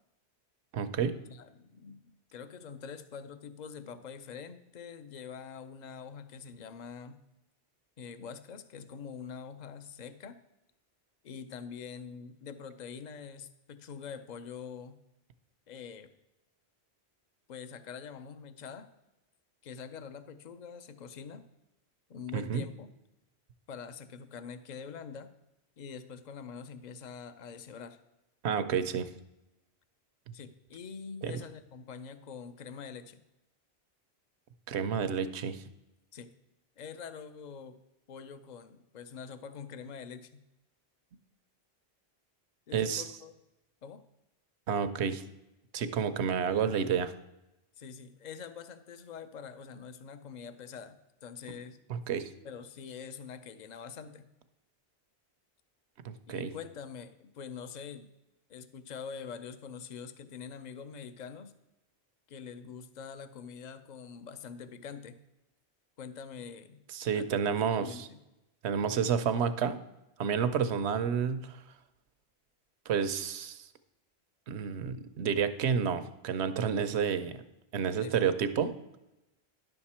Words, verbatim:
Ok. O sea, creo que son tres, cuatro tipos de papa diferentes. Lleva una hoja que se llama eh, guascas, que es como una hoja seca. Y también de proteína es pechuga de pollo, eh, pues acá la llamamos mechada, que es agarrar la pechuga, se cocina un buen Ujú. tiempo para hacer que tu carne quede blanda y después con la mano se empieza a deshebrar. Ah, ok, sí. Sí, y esa se Bien. acompaña con crema de leche. Crema de leche. Sí, es raro pollo con, pues una sopa con crema de leche. Es un Es... poco, ¿cómo? Ah, ok. Sí, como que me hago la idea. Sí, sí, esa es bastante suave para, o sea, no es una comida pesada, entonces, Ok. pero sí es una que llena bastante. Ok. Y cuéntame, pues no sé, he escuchado de varios conocidos que tienen amigos mexicanos que les gusta la comida con bastante picante. Cuéntame Sí, algo más tenemos... diferente. Tenemos esa fama acá. A mí en lo personal, pues... mm, diría que no, que no entra en ese, en ese En ese estereotipo.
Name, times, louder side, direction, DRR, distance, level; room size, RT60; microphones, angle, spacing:
voice 1, 0.7-1.2 22.3-22.6 28.4-29.1 30.3-30.4 31.2-31.4 34.7-35.6 42.7-43.1 44.7-45.2 45.7-47.1 51.9-52.3 56.0-56.5 66.9-68.1 68.6-69.8 70.2-71.6 72.9-73.7 74.5-77.4 77.7-78.7, right 7 dB, 90° right, 11 dB, 1.0 m, -30 dB
voice 2, 1.3-7.2 8.0-10.4 11.2-15.0 15.7-16.1 17.5-18.9 19.6-21.4 22.1-22.9 23.7-25.3 25.8-28.0 30.3-33.2 36.1-36.3 36.8-37.8 38.1-40.4 42.7-43.3 43.8-44.0 47.8-51.8 52.4-54.3 56.3-58.1 58.5-61.5 62.3-65.2 66.0-66.8 67.1-68.2 78.0-78.3, left 6 dB, 50° left, 11 dB, 0.7 m, -45 dB
10.5 x 6.7 x 4.3 m, 0.93 s
omnidirectional pair, 1.1 m